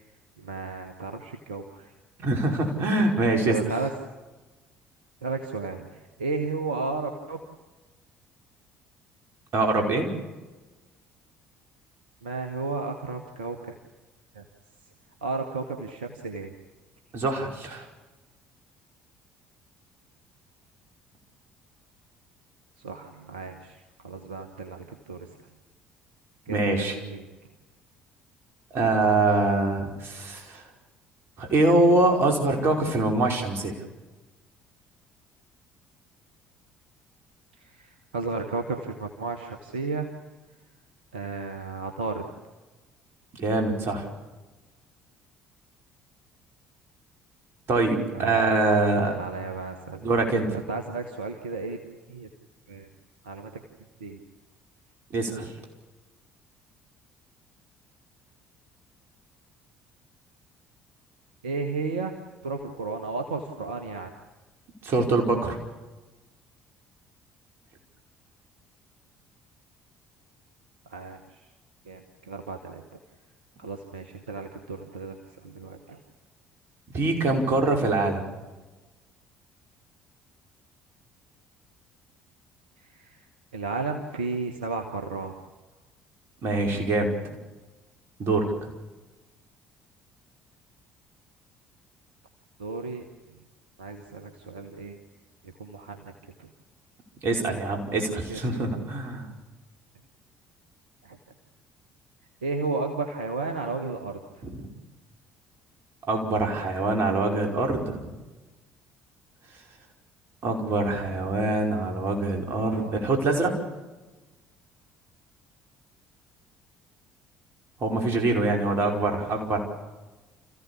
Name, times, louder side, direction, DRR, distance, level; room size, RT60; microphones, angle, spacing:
voice 1, 0.4-1.9 3.5-3.9 5.2-7.4 12.2-13.8 14.3-14.4 15.2-16.5 22.8-25.3 26.5-27.2 37.6-40.1 41.1-42.2 48.1-48.4 48.9-50.1 50.7-51.8 52.1-52.3 52.7-52.9 53.2-53.6 54.0-54.2 61.4-62.1 62.4-64.1 70.9-71.2 71.9-72.8 73.6-75.2 75.4-76.0 82.9-83.2 83.5-85.3 92.6-93.0 93.8-95.0 95.6-96.1 96.4-96.5 98.3-98.6 101.0-101.2 102.4-104.4 112.7-113.0 118.2-119.1, right 4 dB, 85° right, 5 dB, 1.6 m, -33 dB
voice 2, 2.2-3.6 9.5-10.1 17.1-17.9 26.5-27.0 28.7-30.6 31.4-33.7 43.4-44.1 47.7-49.2 50.0-50.5 55.1-55.5 64.8-65.6 76.9-78.2 86.4-87.3 88.2-88.5 97.2-99.3 104.4-104.6 106.1-108.1 110.4-113.5 117.8-119.6, right 2 dB, 50° right, 3 dB, 5.2 m, -24 dB
29.5 x 15.5 x 8.6 m, 1.2 s
figure-of-eight pair, 55°, 5 cm